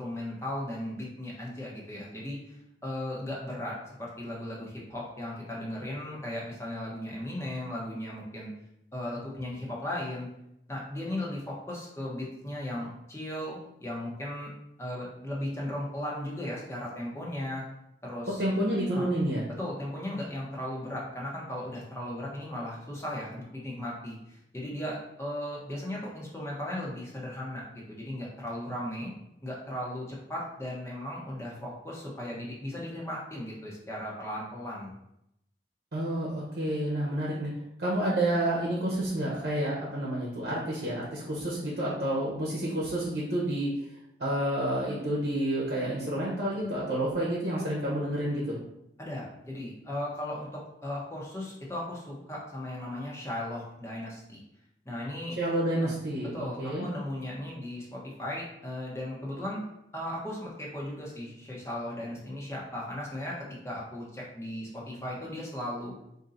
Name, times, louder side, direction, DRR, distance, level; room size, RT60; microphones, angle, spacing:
voice 1, 0.0-8.5 8.9-10.3 10.7-14.5 14.8-17.6 18.0-18.4 18.9-19.1 19.6-29.1 29.4-34.9 49.0-54.4 54.8-55.4 55.8-55.9 56.3-59.6 59.9-63.4 63.6-65.9, left 1 dB, 15° left, -4 dB, 1.1 m, -36 dB
voice 2, 18.4-19.4 35.9-37.5 37.8-43.7 44.2-48.5 55.4-56.9, right 1 dB, 60° right, -5 dB, 1.0 m, -29 dB
4.4 x 2.8 x 3.9 m, 0.81 s
head